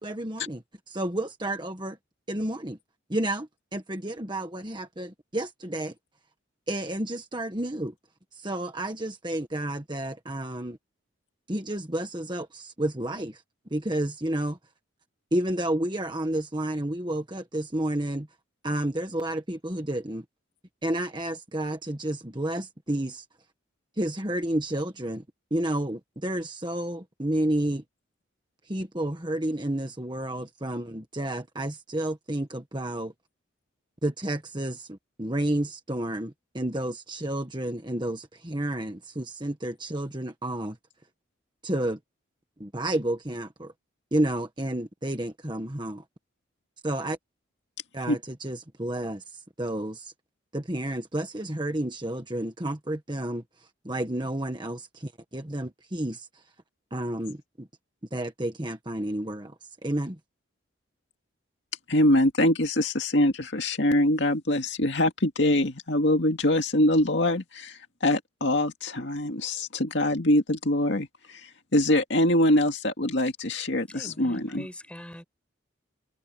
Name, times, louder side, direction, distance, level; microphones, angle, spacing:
voice 1, 0.0-2.0 2.3-2.8 3.1-5.9 6.7-7.9 8.3-10.8 11.5-13.4 13.7-14.6 15.3-18.3 18.6-20.2 20.8-23.2 24.0-25.2 25.5-27.8 28.6-33.1 34.0-40.8 41.6-42.0 42.6-43.7 44.1-46.0 46.8-47.2 47.9-50.1 50.5-56.4 56.9-57.7 58.1-59.5 59.8-60.2, right 1 dB, 25° right, 1.5 m, -31 dB
voice 2, 61.9-74.7, left 1 dB, 60° left, 2.2 m, -24 dB
voice 3, 73.9-75.2, equal, 5° left, 7.4 m, -43 dB
head